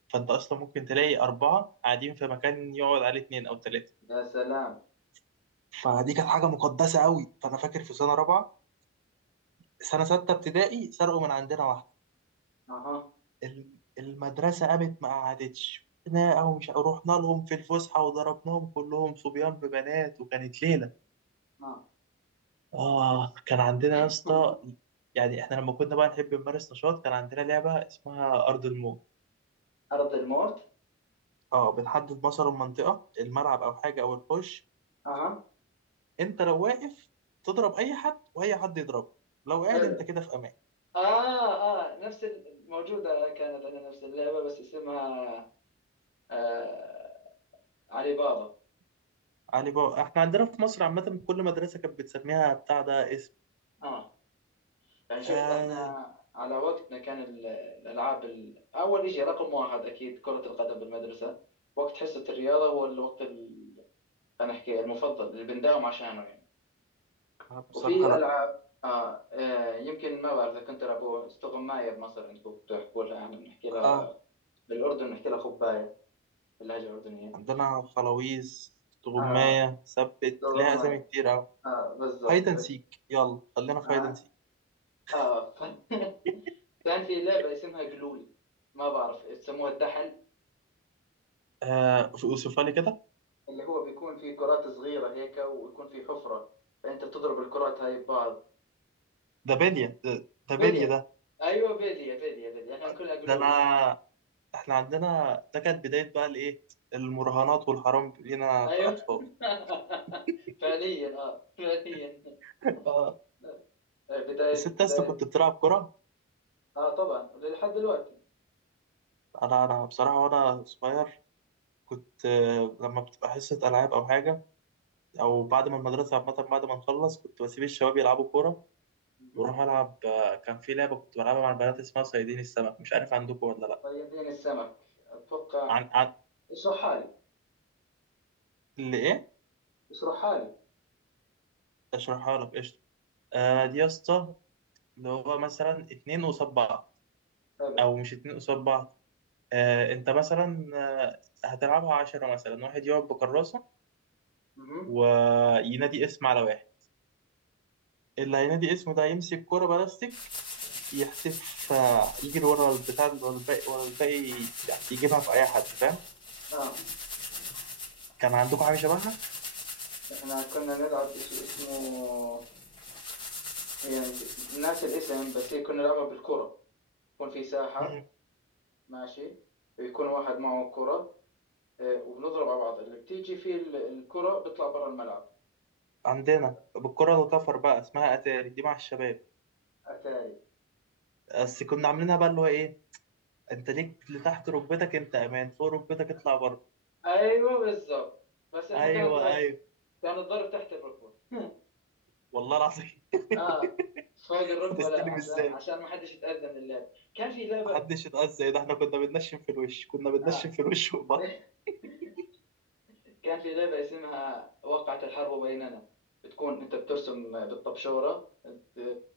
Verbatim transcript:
فانت اصلا ممكن تلاقي اربعه قاعدين في مكان يقعد عليه اتنين او تلاته. يا سلام. فدي كانت حاجه مقدسه قوي. فانا فاكر في سنه رابعه، سنه سته ابتدائي سرقوا من عندنا واحده. اها. ال- المدرسه قامت ما قعدتش، خناقه ومش رحنا لهم في الفسحه وضربناهم كلهم صبيان ببنات، وكانت ليله. اه. اه كان عندنا يا اسطى، يعني احنا لما كنا بقى نحب نمارس نشاط كان عندنا لعبه اسمها ارض الموت. ارض الموت. اه بنحدد مثلا منطقه الملعب او حاجه او الحوش. اها. انت لو واقف تضرب اي حد واي حد يضربك، لو قاعد انت حلو. كده في امان. اه اه نفس ال- موجودة كانت عندنا نفس اللعبة بس اسمها آه علي بابا. علي بقى احنا عندنا في مصر عامه كل مدرسه كانت بتسميها بتاع ده اسم. اه يعني شوف آه احنا على وقتنا كان ال- الالعاب ال- اول شيء رقم واحد اكيد كرة القدم بالمدرسة. وقت حصة الرياضة هو الوقت ال- خلينا نحكي المفضل اللي بنداوم عشانه يعني. بصراحه وفي لا. العاب آه, اه يمكن ما بعرف اذا كنت تلعبوا استغماية بمصر انتم بتحكوا لها يعني بنحكي اه لها بالاردن بنحكي لها خباية باللهجة الأردنية. عندنا خلاويص، اه تغمايه، ثبت، ليها اسامي استغماية. كتير قوي. اه هايد بالضبط. اند سيك، يلا خلينا في هايد اند اه سيك. اه ف... كان في لعبة اسمها قلول، ما بعرف يسموها الدحل. آه اوصفها لي كده. اللي هو بيكون في كرات صغيرة هيك ويكون في حفرة فأنت بتضرب الكرات هاي ببعض. ده بلية، ده, ده بلية بلية. ده. أيوة بلية بلية بلية احنا بنقولها ده قلول. انا احنا عندنا ده كانت بداية بقى الايه، المراهنات والحرام لينا أيوة. كأطفال. فعليا اه فعليا. آه. بس بداية انت اصلا كنت بداية. بتلعب كرة؟ اه طبعا لحد دلوقتي. انا انا بصراحة وانا صغير كنت آه، لما بتبقى حصة ألعاب أو حاجة، أو بعد ما المدرسة عامة بعد ما نخلص كنت بسيب الشباب يلعبوا كورة مهم. وأروح ألعب. آه، كان في لعبة كنت بلعبها مع البنات اسمها صيادين السمك، مش عارف عندكم ولا لأ. صيادين السمك أتوقع. عن عن اشرحها لي. اللي إيه؟ اشرحها لي. أشرحها لك قشطة. آه دي يا اسطى اللي هو مثلا اتنين قصاد بعض، حلو. أو مش اتنين قصاد بعض. آه أنت مثلا آه هتلعبها عشرة، مثلا واحد يقعد بكراسة مهم. وينادي اسم على واحد. اللي هينادي اسمه ده يمسك كرة بلاستيك، يحتف آه، يجري ورا البتاع ورا الباقي ورا الباقي، يعني يجيبها في أي حد، فاهم؟ اه كان عندكم حاجة شبهها؟ احنا كنا نلعب شيء اسمه يعني ناسي الاسم بس هي كنا نلعبها بالكرة. يكون في ساحة. مم. ماشي. ويكون واحد معه كرة. آه، وبنضرب على بعض اللي بتيجي فيه ال- الكرة بيطلع برا الملعب. عندنا بالكرة الكفر بقى اسمها أتاري، دي مع الشباب. أتاري. بس كنا عاملينها بقى اللي هو إيه، أنت ليك لتحت ركبتك أنت أمان، فوق ركبتك اطلع بره. أيوة بالضبط بس احنا كانت أيوه هاي أيوه. كان الضرب تحت الركبة. والله العظيم. اه فوق الركبة لا تستلم عشان إزاي؟ عشان ما حدش يتأذى من اللعب. كان في لعبة. محدش يتأذى، ده إحنا كنا بننشن في الوش، كنا بننشن اه في الوش والله. كان في لعبة اسمها وقعت الحرب بيننا. بتكون انت بترسم بالطبشورة.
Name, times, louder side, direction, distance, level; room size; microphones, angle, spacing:
voice 1, 0.1-3.8 5.7-8.5 9.8-11.8 13.4-15.8 16.1-20.9 22.7-24.6 25.2-29.0 31.5-34.6 36.2-36.9 37.5-39.0 39.5-40.5 49.5-53.2 55.3-55.9 67.5-68.2 73.7-74.0 77.3-78.7 79.0-81.4 82.3-82.8 83.1-84.1 91.6-93.0 99.5-100.2 100.5-101.0 102.8-102.9 103.3-104.0 104.5-106.5 106.9-109.2 112.4-113.2 114.8-115.1 115.3-115.9 119.3-121.1 121.9-124.4 125.1-128.6 129.4-133.8 135.7-136.1 138.8-139.2 141.9-142.7 143.3-144.3 145.0-146.8 147.8-148.9 149.5-151.2 151.4-153.5 154.9-156.6 158.2-160.2 160.9-166.0 168.2-169.2 177.9-178.0 186.0-189.2 191.3-192.7 193.5-196.6 198.7-199.6 202.3-203.4 204.8-205.6 207.7-211.2 212.0-212.1, right 8 dB, 85° right, 0.3 m, -27 dB
voice 2, 4.1-4.8 12.7-13.1 21.6-21.8 23.9-24.4 29.9-30.6 35.0-35.4 39.7-40.0 40.9-45.4 46.3-47.0 47.9-48.5 53.8-54.0 55.1-61.3 61.8-63.7 64.4-66.3 67.7-68.5 68.8-72.4 72.7-74.1 74.7-75.9 76.6-77.3 79.2-79.6 80.4-81.0 81.6-82.6 83.8-84.1 85.1-86.1 86.8-88.3 88.7-90.2 93.5-96.4 96.8-98.4 100.6-100.9 101.4-103.5 108.6-109.1 109.4-110.2 110.6-112.3 113.4-113.5 114.1-115.1 116.8-118.1 129.2-129.4 133.8-134.7 135.1-135.8 136.5-137.1 139.9-140.5 143.5-143.7 147.6-147.8 154.6-154.9 166.5-166.8 170.1-172.4 173.8-176.5 177.2-177.9 178.9-179.3 179.8-181.0 181.8-185.2 189.8-190.4 197.0-198.1 198.5-199.3 200.0-201.5 203.3-203.7 204.3-206.8 207.1-207.8 210.2-210.4 211.1-211.3 211.8-212.0 213.2-215.8 216.4-218.9, left 1 dB, 60° left, 2.1 m, -31 dB
sound 1, 160.1-175.5, left 3 dB, 25° left, 0.9 m, -40 dB
7.0 x 2.6 x 2.7 m
head